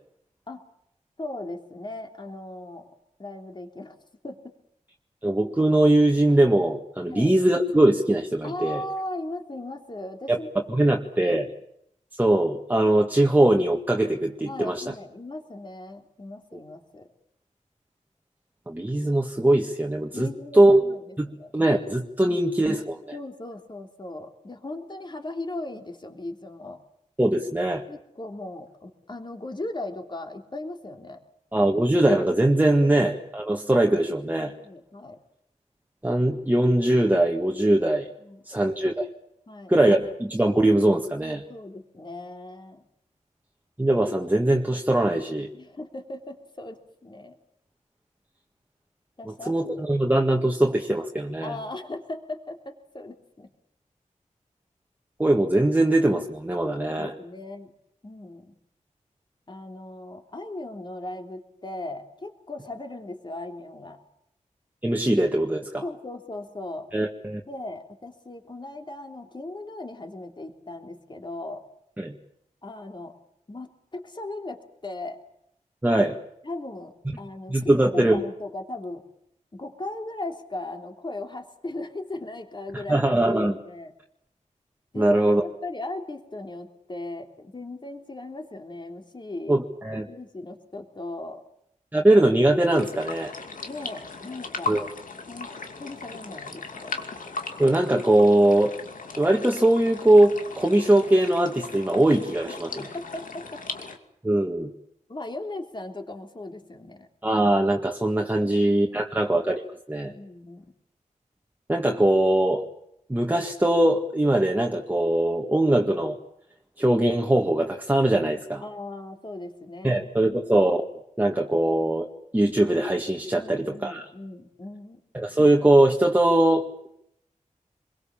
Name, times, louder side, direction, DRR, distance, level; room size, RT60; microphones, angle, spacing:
voice 1, 1.2-2.9 3.2-4.0 4.2-4.5 7.1-7.3 8.4-11.5 14.5-17.1 20.1-21.5 22.2-22.4 23.1-26.8 27.9-31.2 34.6-35.2 38.2-38.4 39.5-39.7 41.5-42.8 45.5-47.4 49.2-49.7 51.4-53.5 56.8-57.7 58.0-58.6 59.5-64.0 65.8-66.9 67.4-71.7 72.6-73.2 73.5-75.2 76.4-79.0 79.5-83.1 83.7-83.9 84.9-89.6 90.1-91.4 93.6-94.9 95.3-95.5 95.8-97.0 102.9-103.9 105.1-107.1 108.4-109.3 110.1-110.7 118.6-120.1 123.3-125.0, left 2 dB, 35° left, 4 dB, 3.3 m, -38 dB
voice 2, 5.2-8.8 10.3-10.4 10.7-11.5 12.2-14.8 18.7-20.8 21.2-21.3 21.5-23.0 27.2-27.8 31.5-34.5 36.0-38.1 38.5-39.1 39.7-41.4 43.8-45.5 49.3-51.6 55.2-57.1 64.8-65.8 66.9-67.4 72.0-72.1 75.8-76.2 77.5-78.2 82.7-83.6 85.0-85.4 89.5-90.1 91.9-93.3 94.7-94.9 97.6-98.7 99.2-102.7 104.2-104.7 107.2-110.1 111.7-112.6 113.1-116.2 116.8-118.6 119.8-120.8 121.2-122.1 122.3-124.1 125.1-126.7, right 1 dB, 15° right, 1 dB, 1.9 m, -21 dB
sound 1, 92.7-104.0, left 4 dB, 90° left, 2.6 m, -37 dB
27.0 x 22.5 x 7.3 m, 0.75 s
wide cardioid pair, 105°, 13 cm